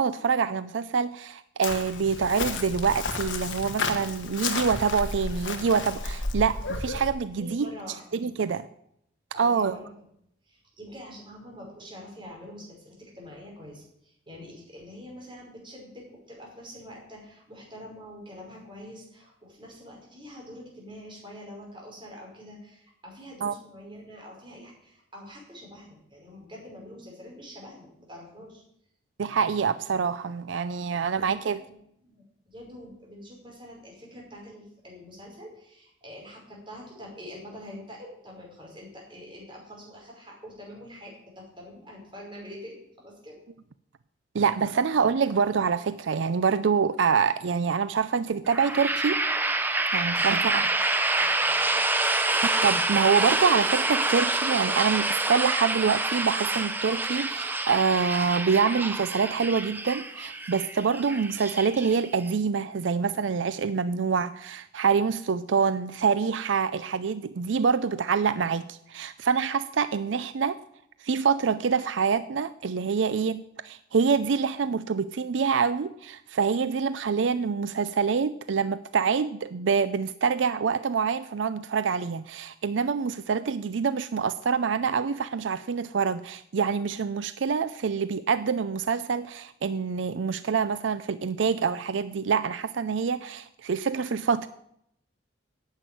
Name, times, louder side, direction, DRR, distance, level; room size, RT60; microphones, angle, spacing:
voice 1, 0.0-7.7 8.1-8.7 9.4-9.8 23.4-23.5 29.2-31.6 44.3-49.2 49.9-50.6 52.6-70.6 71.0-94.5, right 6 dB, 75° right, 14 dB, 0.5 m, -26 dB
Chirp tweet, 1.6-7.1, left 3 dB, 75° left, 1.5 m, -32 dB
voice 2, 7.3-8.0 9.3-10.0 10.4-28.6 30.9-31.8 32.0-43.4 50.0-50.6 50.9-51.6, equal, 25° right, -2 dB, 5.2 m, -45 dB
sound 1, 48.5-62.3, right 2 dB, 10° right, 0.8 m, -27 dB
10.5 x 8.0 x 9.2 m, 0.74 s
head